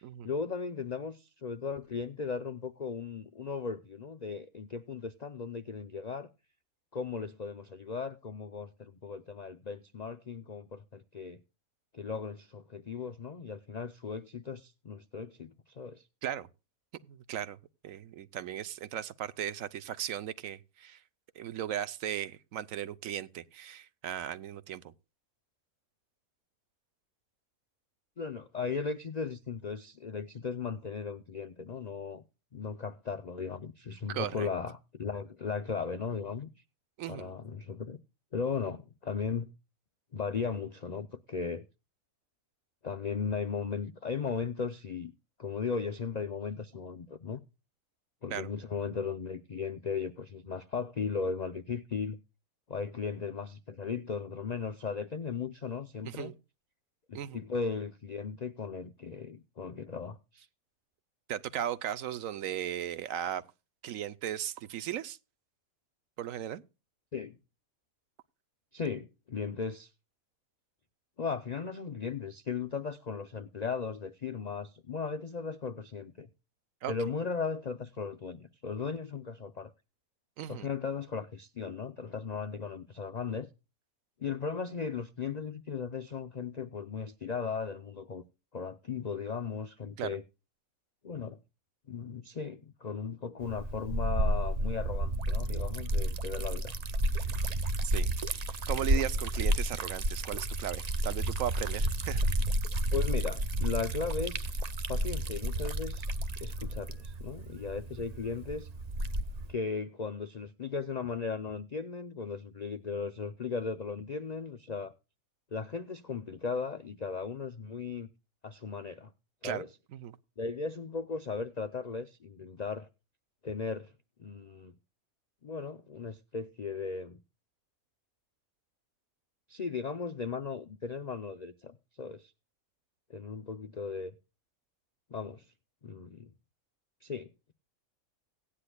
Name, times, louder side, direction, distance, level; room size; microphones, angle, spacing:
voice 1, 0.2-6.3 6.9-11.4 11.9-16.0 28.2-32.2 32.5-36.5 37.1-38.0 38.3-39.5 40.1-41.6 42.8-45.1 45.4-47.4 48.2-52.2 52.7-56.3 57.1-60.5 67.1-67.4 68.7-69.9 71.2-76.3 76.9-79.7 80.5-83.5 84.2-88.2 88.5-90.2 91.0-91.4 91.9-96.7 102.9-104.4 104.9-106.0 106.4-108.7 109.5-114.9 115.5-118.1 118.4-119.1 119.4-119.7 120.4-122.9 123.4-123.9 124.2-124.7 125.4-127.2 129.5-132.3 133.1-134.1 135.1-135.4 135.8-136.3 137.0-137.5, left 5 dB, 75° left, 0.3 m, -37 dB
voice 2, 17.0-17.6 17.8-21.0 21.3-24.9 34.1-34.5 37.0-37.3 48.3-48.5 56.0-56.3 57.1-57.4 61.3-63.5 63.8-65.2 66.2-66.6 76.8-76.9 80.4-80.7 90.0-90.2 97.8-102.3 119.4-119.6 119.9-120.2, right 10 dB, 70° right, 1.0 m, -37 dB
Liquid, 93.4-109.5, right 1 dB, 50° right, 0.4 m, -31 dB
17.5 x 10.0 x 2.3 m
omnidirectional pair, 1.5 m